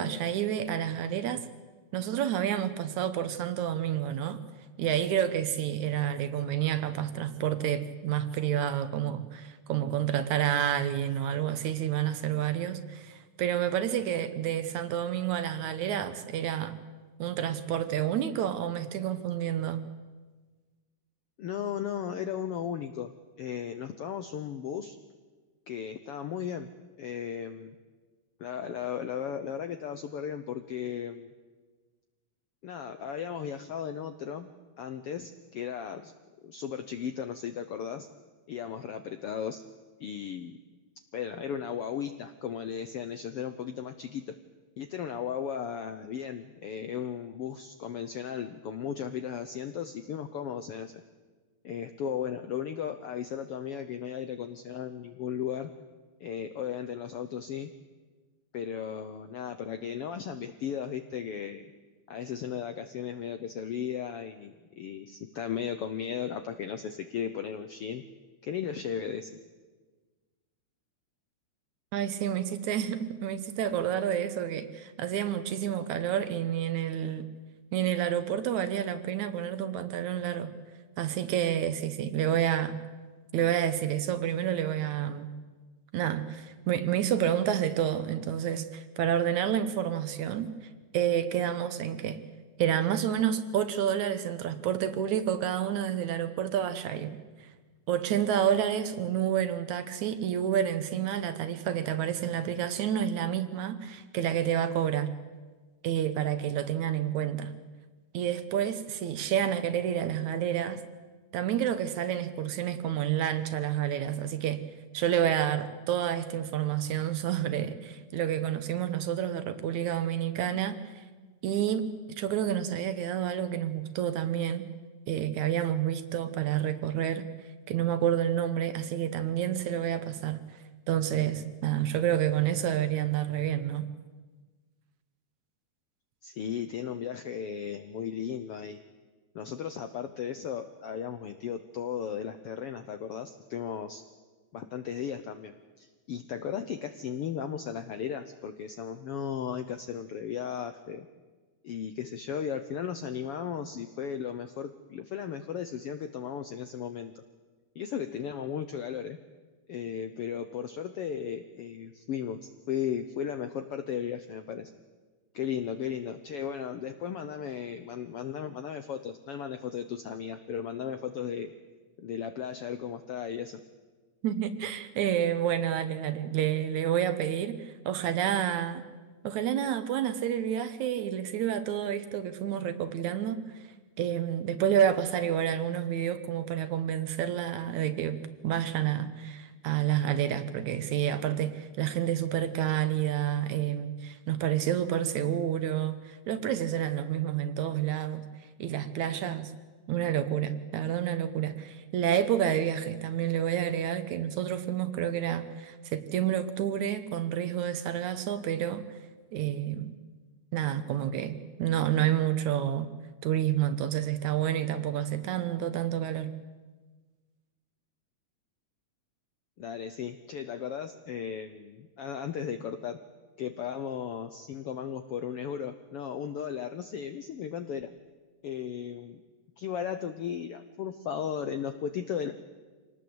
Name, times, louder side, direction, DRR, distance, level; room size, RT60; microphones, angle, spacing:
voice 1, 0.0-1.5 1.9-4.4 4.8-16.7 17.2-19.8 71.9-77.3 77.7-80.5 81.0-82.8 83.3-85.3 85.9-90.5 90.9-92.2 92.6-97.2 97.9-105.1 105.8-107.5 108.1-110.8 111.3-114.6 114.9-120.7 121.4-124.7 125.1-127.2 127.7-130.4 130.9-133.9 174.2-178.8 179.2-183.4 184.0-198.3 198.6-199.5 199.9-208.8 209.3-209.9 210.5-212.9 213.2-216.3, right 10 dB, 70° right, 11 dB, 2.3 m, -29 dB
voice 2, 21.4-25.0 25.7-26.7 27.0-27.7 28.4-31.3 32.6-34.5 34.8-36.1 36.4-38.1 38.5-39.6 40.0-40.6 41.1-44.3 44.8-50.9 51.6-55.7 56.2-57.7 58.5-61.7 62.1-68.0 68.4-69.3 136.2-138.8 139.3-144.0 144.5-151.1 151.6-157.2 157.7-159.2 159.7-162.4 162.7-164.7 165.3-171.5 172.0-173.6 219.6-223.0 223.4-227.9 228.4-229.2 229.6-232.3, left 8 dB, 75° left, 9 dB, 1.3 m, -36 dB
25.5 x 19.0 x 7.9 m, 1.3 s
omnidirectional pair, 3.7 m